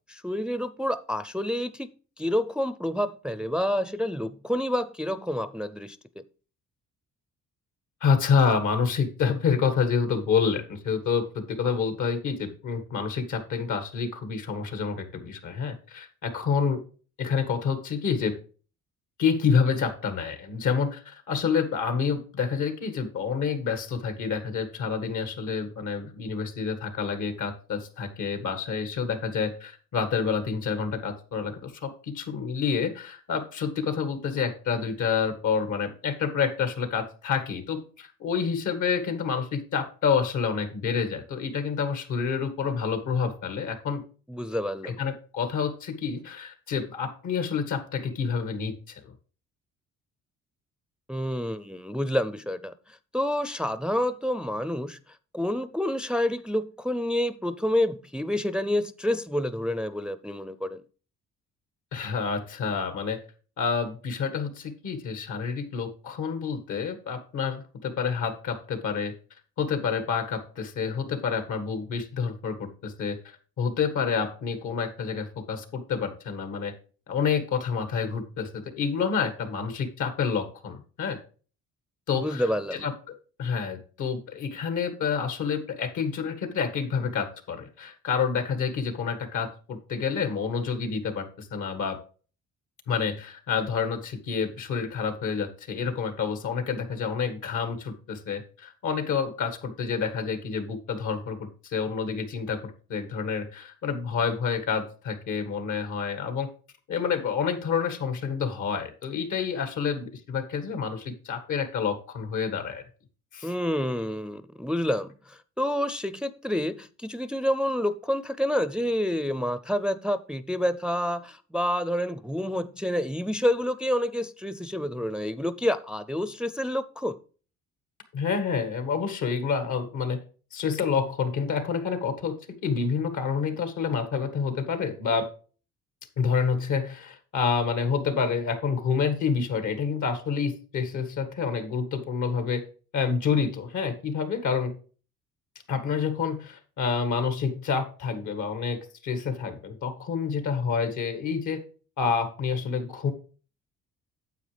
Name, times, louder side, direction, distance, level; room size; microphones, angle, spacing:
voice 1, 0.1-1.9 2.2-6.0 44.3-45.0 51.1-60.8 82.2-82.9 113.4-127.2, left 1 dB, 5° right, 0.4 m, -28 dB
voice 2, 8.0-16.8 17.2-18.4 19.2-44.0 44.8-48.9 61.9-63.2 63.6-69.1 69.6-76.7 77.1-81.2 82.1-82.4 82.8-82.9 83.4-92.0 92.9-102.6 102.9-106.5 106.9-112.8 113.3-113.5 128.1-130.2 130.5-132.4 132.6-135.3 136.2-142.6 142.9-144.8 145.7-151.6 152.0-153.1, left 6 dB, 75° left, 1.8 m, -28 dB
9.3 x 7.7 x 3.3 m
cardioid pair, 90°, 30 cm